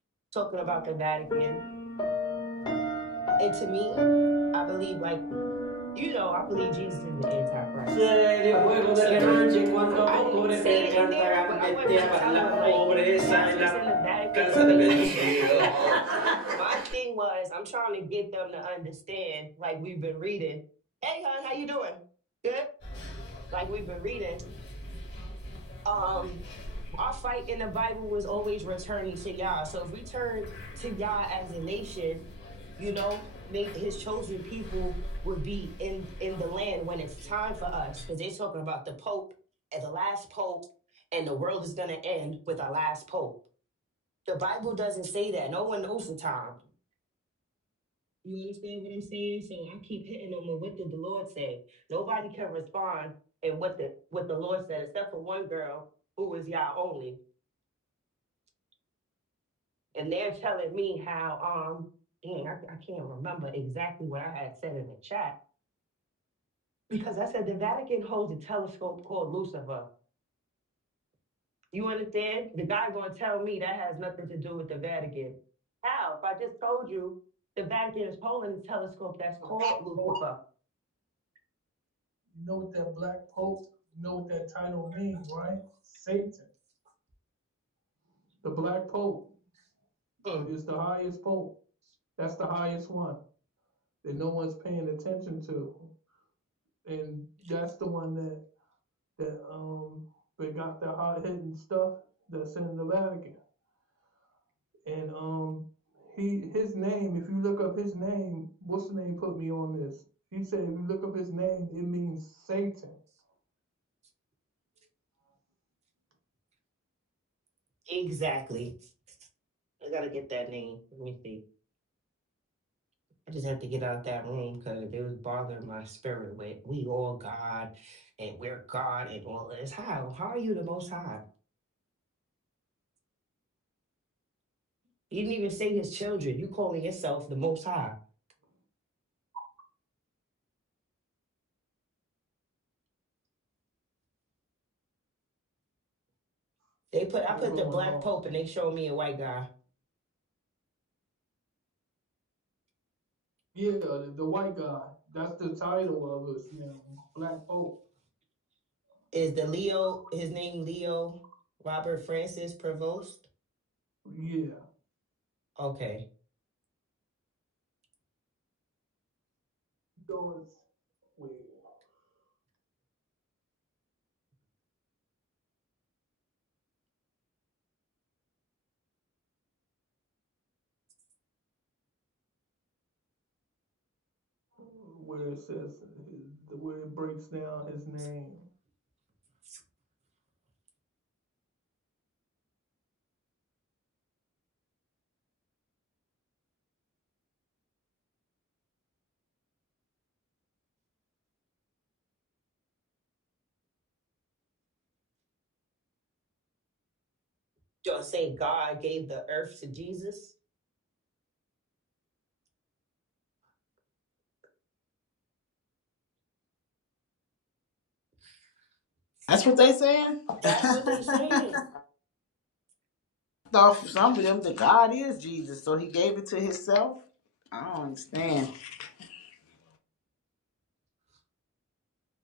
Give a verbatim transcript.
talking about the Vatican. And to me, I believe, like, you know, I believe Jesus is the Antichrist. Se el juego de Remanche cuando ocurre que cantarán metía la pobreza en la casa de Benito. My thing was, I'm trying to get them to understand, like we've been reading. Hey, hon, how you doing? Good? Like we've been reading. Um, our fight in the Bible was always returning to Yah. So if we turn to Yah as a nation, you know, make his chosen people would be in, in the land when it's time for us. Because they're talking about the Pope and the last Pope, and the world is going to end with our last Pope. The Bible doesn't say that. No one knows the time. You understand what I'm saying? So I keep hitting them with what did the Lord say. Nobody can respond and what the what the Lord said, except for one girl who was Yah only. And they're telling me how, um, dang, I, I can't remember exactly what I had said in the chat. Because I said the Vatican holds a telescope called Lucifer. You understand? The guy gonna tell me that has nothing to do with the Vatican. How? If I just told you the Vatican is holding a telescope that's called Lucifer. You know what that black pope, you know what that title means, right? Satan. The black pope oh. is the highest pope. That's the highest one that no one's paying attention to. And that's the one that that um that got the hot-hitting stuff that's in the Vatican. And um he his name, if you look up his name, what's the name put me on this? He said if you look up his name, it means Satan. Exactly. I gotta get that name. Let me see. I just have to get out that room because it was bothering my spirit with we all God and we're God and all this. How? How are you the Most High? You didn't even say his children. You calling yourself the Most High. They put I put the black pope and they showed me a white guy. Yeah, the, the white guy. That's the title of us now. Black Pope. Is the Leo, his name Leo Robert Francis Prevost? Yeah. Okay. Going wait. Where it says, where it breaks down his name. Y'all say God gave the earth to Jesus? That's what they saying? That's what they saying. Thought for some of them that God is Jesus, so he gave it to himself? I don't understand.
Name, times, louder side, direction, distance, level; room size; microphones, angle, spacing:
voice 1, 0.3-1.7 3.4-4.1 4.5-5.2 6.0-8.1 8.9-9.4 10.1-12.8 13.3-16.0 16.5-20.6 21.0-22.0 22.4-22.7 23.5-24.4 25.8-26.4 26.9-30.5 30.8-32.2 32.8-33.2 33.5-34.9 35.2-39.2 39.7-40.6 41.1-43.3 44.3-46.6 48.2-51.6 51.9-53.1 53.4-55.8 56.2-57.2 59.9-61.9 62.2-65.3 66.9-69.8 71.7-75.3 75.8-77.1 77.6-80.3 90.2-90.5 117.9-118.7 119.8-121.4 123.3-131.2 135.1-138.0 146.9-149.5 159.1-161.2 161.6-163.1 165.6-166.0 188.0-188.1 189.5-189.6 207.8-210.3 218.2-218.4 220.4-221.6, right 2 dB, 30° right, 0.5 m, -33 dB
sound 1, 0.6-15.1, right 1 dB, 20° left, 0.5 m, -29 dB
Laughter, 8.0-13.9 14.3-16.9, right 3 dB, 90° right, 1.0 m, -25 dB
sound 2, 22.8-38.1, equal, 50° left, 0.9 m, -41 dB
voice 2, 79.6-80.2 82.3-83.5 83.9-85.6 86.1-86.3 88.4-89.3 90.3-91.5 92.2-93.2 94.0-95.9 96.8-98.4 99.2-100.0 100.4-102.0 102.3-103.2 104.9-105.6 106.0-110.0 110.3-112.2 112.5-113.0 147.3-148.1 153.5-157.7 164.0-164.6 170.1-170.4 171.2-171.6 184.6-188.5, right 2 dB, 70° right, 0.7 m, -33 dB
voice 3, 219.3-221.4 223.5-226.9 227.5-229.2, left 5 dB, 85° left, 0.4 m, -25 dB
2.4 x 2.2 x 2.4 m
head